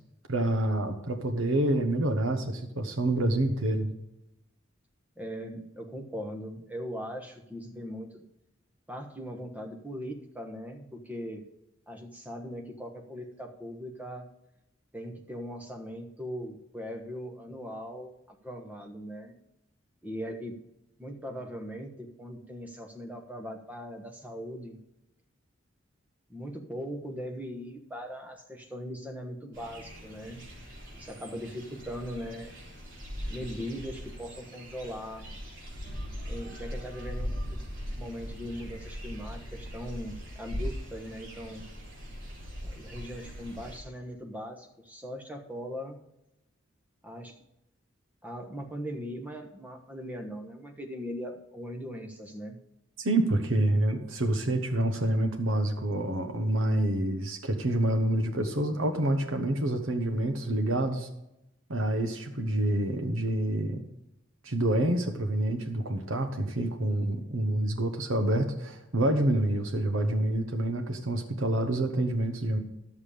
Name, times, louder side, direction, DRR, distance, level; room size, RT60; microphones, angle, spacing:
voice 1, 0.3-3.9 53.0-61.1 61.7-63.8 64.4-72.6, right 1 dB, 90° right, 4 dB, 1.1 m, -27 dB
voice 2, 5.2-8.2 8.9-11.4 11.9-14.3 14.9-18.1 18.4-19.3 20.0-20.5 21.0-24.8 26.3-30.4 30.9-32.5 33.3-35.3 36.3-37.6 38.0-41.6 42.6-46.0 47.0-47.4 48.2-52.6, equal, 10° right, 3 dB, 1.3 m, -40 dB
sound 1, 29.5-43.8, equal, 65° right, 3.8 m, -40 dB
11.0 x 7.2 x 5.0 m, 0.86 s
head